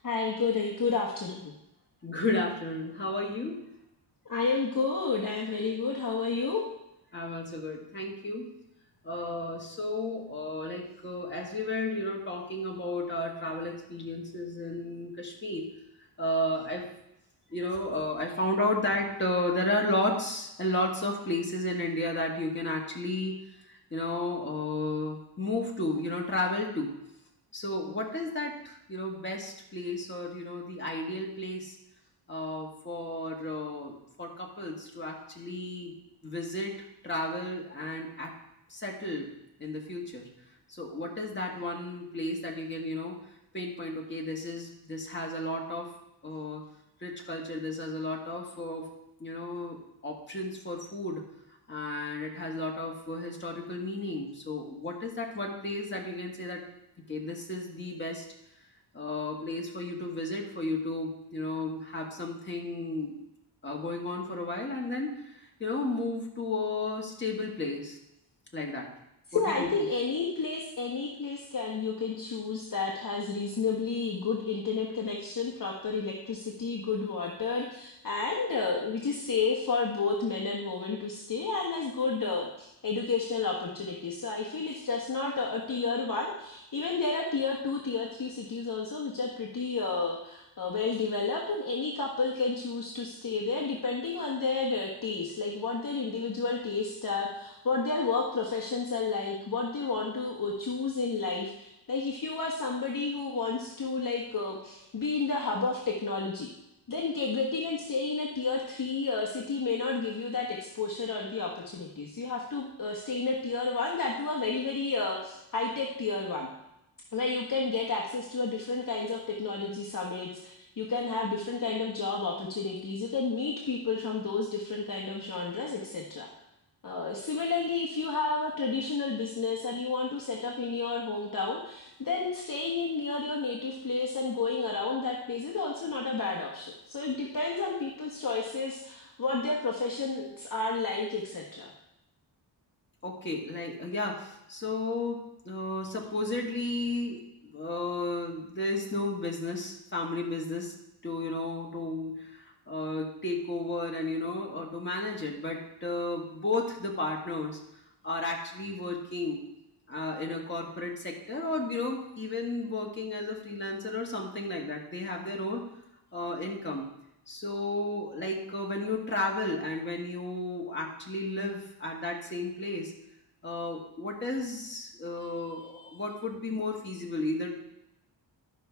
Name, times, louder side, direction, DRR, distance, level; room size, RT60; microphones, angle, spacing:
voice 1, 0.0-1.5 4.2-6.7 69.3-106.5 106.9-116.5 117.1-126.3 126.8-141.7, left 4 dB, 45° left, -2 dB, 1.3 m, -31 dB
voice 2, 2.0-3.6 7.1-8.5 9.0-15.7 16.2-16.8 17.5-23.3 23.7-26.9 27.5-31.8 32.3-36.0 36.2-38.3 38.7-39.3 39.6-40.3 40.7-43.1 43.5-45.9 46.2-46.6 47.0-48.9 49.2-51.3 51.7-56.6 57.1-58.2 58.9-63.1 63.6-68.0 68.5-68.9 69.3-69.8 143.0-150.7 151.0-157.6 158.0-159.4 159.9-165.6 166.1-166.9 167.3-172.9 173.4-177.5, left 2 dB, 25° left, -1 dB, 1.8 m, -33 dB
12.5 x 5.6 x 4.7 m, 0.84 s
wide cardioid pair, 150°, 47 cm